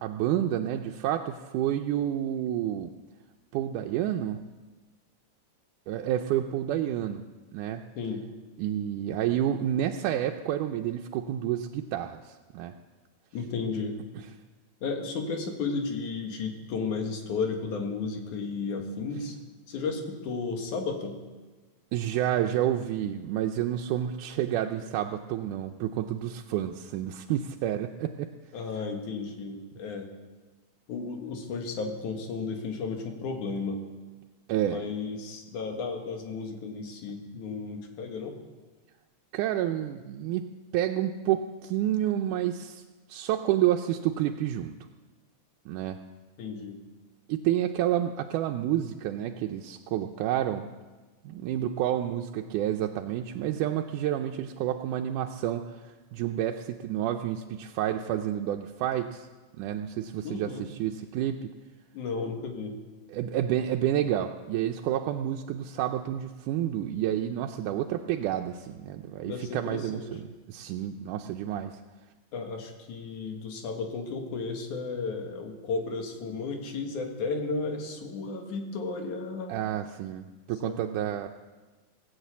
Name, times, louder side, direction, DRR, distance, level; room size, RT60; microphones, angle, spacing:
voice 1, 0.0-2.9 3.5-4.4 5.9-7.2 7.5-7.8 8.6-12.8 21.9-28.3 34.5-34.8 39.3-40.5 40.7-42.8 43.1-44.7 45.7-46.0 47.3-50.7 51.2-59.3 59.6-61.5 63.1-70.2 70.5-71.8 79.5-81.3, right 11 dB, 85° right, 3 dB, 2.1 m, -29 dB
voice 2, 13.3-14.0 14.8-19.4 19.7-21.2 28.5-30.1 30.9-33.8 34.6-38.4 46.4-46.8 60.2-60.7 61.9-62.7 69.2-70.1 72.3-79.5 80.6-80.8, left 4 dB, 75° left, 3 dB, 3.1 m, -33 dB
18.0 x 8.1 x 8.4 m, 1.3 s
omnidirectional pair, 3.5 m